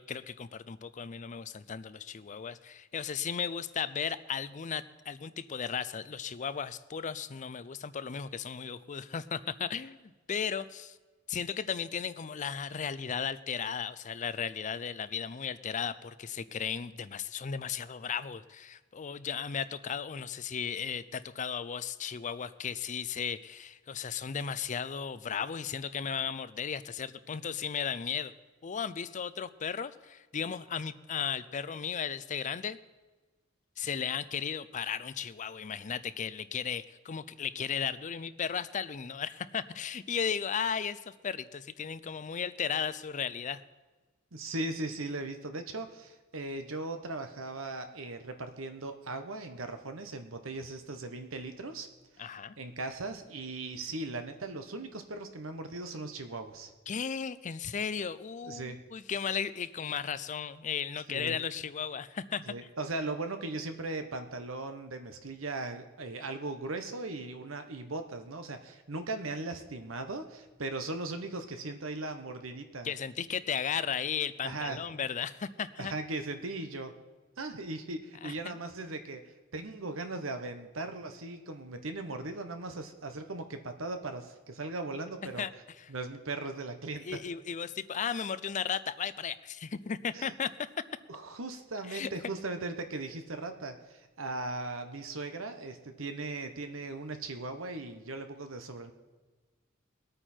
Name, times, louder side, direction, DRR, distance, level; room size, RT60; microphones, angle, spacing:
voice 1, 0.0-10.0 10.3-11.0 11.3-28.3 28.6-32.8 33.8-43.6 52.2-52.6 56.9-62.5 72.8-75.9 78.2-78.5 85.4-85.5 87.0-90.5 91.9-92.1, left 7 dB, 40° left, 16 dB, 0.5 m, -35 dB
voice 2, 44.3-51.9 52.2-56.7 58.5-58.8 61.1-61.4 62.4-72.9 74.4-74.8 75.8-76.9 77.4-79.2 79.5-85.5 85.9-87.2 90.1-90.3 91.1-98.9, right 2 dB, 80° right, 8 dB, 1.2 m, -38 dB
21.0 x 8.9 x 4.5 m, 1.3 s
head